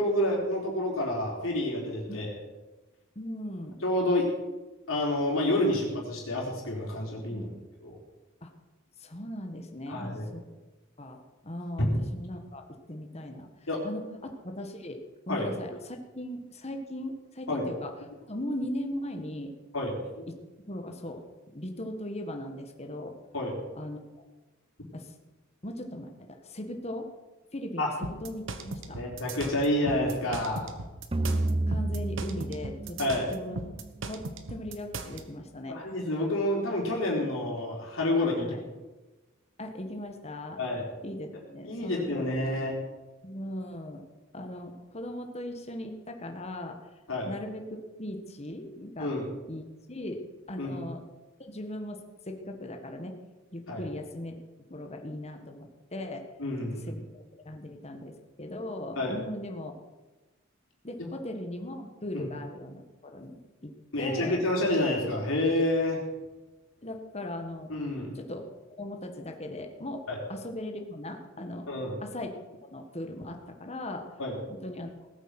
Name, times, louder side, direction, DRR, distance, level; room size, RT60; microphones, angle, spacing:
voice 1, 0.0-2.3 3.8-4.3 4.9-7.5 7.8-7.9 9.9-10.3 11.8-12.0 13.7-13.8 15.3-15.5 17.5-17.6 19.7-19.9 23.3-23.5 27.8-27.9 28.9-30.7 33.0-33.3 35.7-38.6 40.6-40.9 41.6-42.7 47.1-47.3 49.0-49.3 50.6-50.8 53.7-53.9 56.4-56.9 59.0-59.2 62.1-62.2 63.9-66.0 67.7-68.1 70.1-70.2 71.7-71.9 74.2-74.4, left 1 dB, 70° left, -2 dB, 4.2 m, -28 dB
voice 2, 3.1-3.7 7.3-7.5 8.4-8.5 9.0-10.4 11.0-12.6 12.9-13.5 13.8-15.0 15.3-17.9 18.3-19.5 20.3-20.4 20.7-21.2 21.5-23.2 23.7-24.0 24.9-25.1 25.6-27.1 27.5-29.0 31.7-33.0 33.3-33.6 34.1-34.2 34.5-35.8 38.4-38.6 39.6-40.6 41.0-42.6 43.2-44.0 44.3-46.8 47.2-47.6 48.0-49.1 49.5-49.6 49.9-50.2 50.5-51.0 51.4-53.2 53.5-54.3 54.7-56.3 56.8-57.0 57.4-59.8 60.8-64.4 66.8-67.7 68.1-68.5 68.8-71.7 72.0-74.1 74.6-74.9, left 1 dB, 30° left, 4 dB, 1.6 m, -38 dB
sound 1, 28.0-35.2, right 2 dB, 60° right, 1.2 m, -38 dB
sound 2, 31.1-34.4, right 2 dB, 25° right, 0.6 m, -31 dB
19.0 x 8.4 x 6.0 m, 1.2 s
head